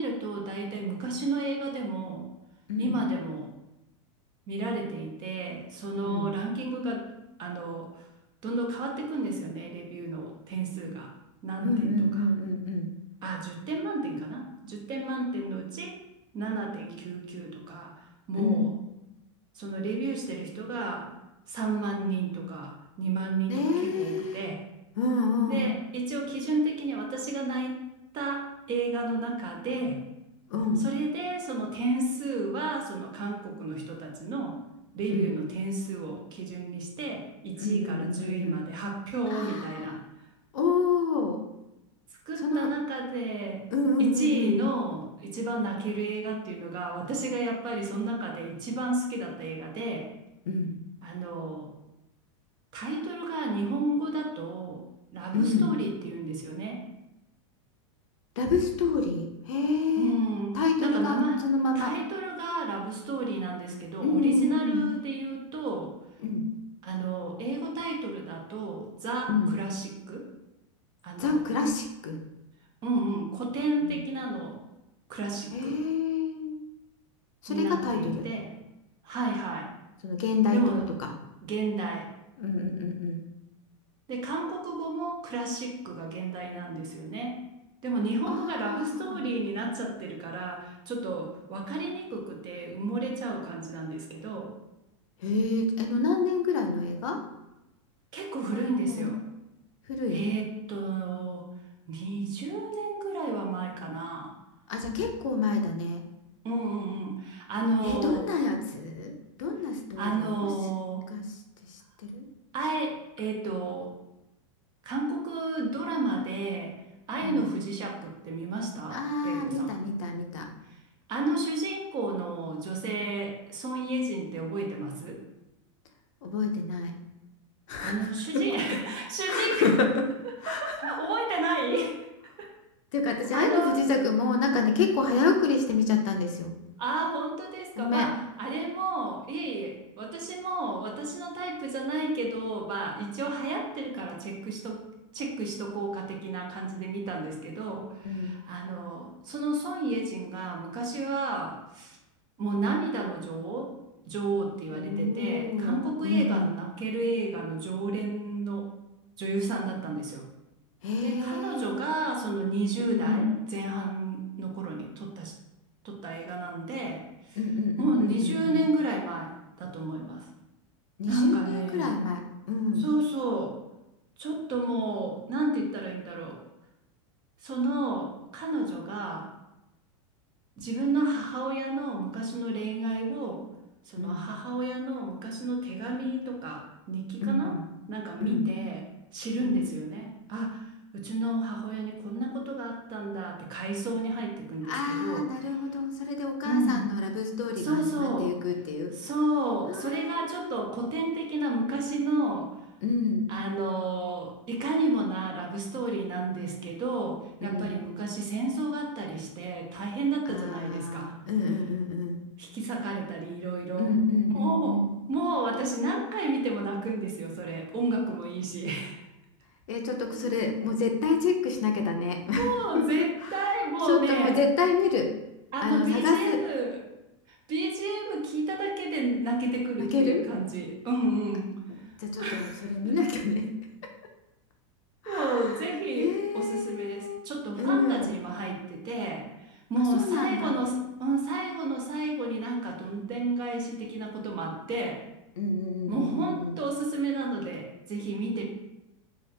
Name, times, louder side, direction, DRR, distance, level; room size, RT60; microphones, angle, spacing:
voice 1, 0.0-2.3 2.8-3.5 4.5-7.1 7.4-8.0 8.4-11.1 11.4-11.9 13.2-15.9 16.3-18.7 19.6-21.1 21.5-24.6 25.5-27.8 28.1-30.0 30.8-34.5 34.9-40.0 42.3-43.6 44.0-50.1 51.0-51.7 52.7-54.8 55.1-56.8 60.0-61.4 61.8-65.9 66.8-70.3 71.0-71.4 72.8-74.6 75.1-75.7 77.5-78.5 79.0-79.7 80.5-80.8 81.5-82.1 84.1-87.4 87.8-94.5 98.1-99.2 100.1-101.5 101.9-104.3 106.4-108.2 110.0-111.1 112.5-113.9 114.8-116.7 117.1-119.7 121.1-125.2 127.8-129.7 130.5-131.9 132.4-132.5 133.3-133.8 136.8-144.8 145.1-152.0 152.4-153.7 154.1-158.7 159.2-160.2 161.0-165.3 165.8-167.4 167.8-170.3 171.1-171.9 172.8-173.5 174.2-176.4 177.4-179.3 180.6-183.4 183.9-187.6 187.9-188.8 189.1-190.6 190.9-195.3 196.4-196.8 197.6-198.3 198.9-202.5 203.3-211.1 212.4-213.9 214.3-214.8 215.1-219.0 220.1-220.2 222.4-224.4 225.5-226.8 227.3-231.6 232.2-232.7 233.0-233.1 235.1-245.0 245.9-248.4, right 2 dB, 25° right, 1 dB, 0.5 m, -31 dB
voice 2, 11.6-12.9 18.4-18.7 23.5-24.4 25.0-25.7 30.5-30.9 35.1-35.3 37.6-38.6 39.3-40.0 40.5-41.4 42.4-42.7 43.7-44.6 50.5-50.7 55.3-55.7 58.4-60.2 60.5-62.0 64.0-64.9 66.2-66.5 69.3-69.5 71.2-72.2 73.8-74.0 75.5-76.6 77.4-78.3 80.0-80.6 81.0-81.1 82.4-83.2 88.3-89.2 95.2-97.2 98.5-99.1 99.9-100.2 104.7-106.0 107.8-109.1 109.4-110.5 111.1-111.3 111.6-112.3 117.2-117.5 118.9-120.5 126.2-126.9 127.7-128.8 129.3-130.1 130.4-130.9 131.7-131.9 132.9-136.5 137.8-138.1 148.0-148.3 154.7-156.5 160.8-161.8 162.8-163.3 167.4-168.7 171.0-172.9 184.0-184.3 187.2-187.7 188.2-188.5 189.4-189.7 194.6-199.0 199.7-200.5 202.8-203.3 207.4-207.8 210.3-212.2 213.8-214.9 219.7-222.5 222.7-223.5 223.9-225.1 225.6-226.4 229.8-230.3 231.7-233.6 235.0-237.2 237.6-238.1 239.8-240.6 245.4-246.5, left 3 dB, 80° left, 4 dB, 0.6 m, -28 dB
2.8 x 2.4 x 3.2 m, 0.93 s
supercardioid pair, 155°, 16 cm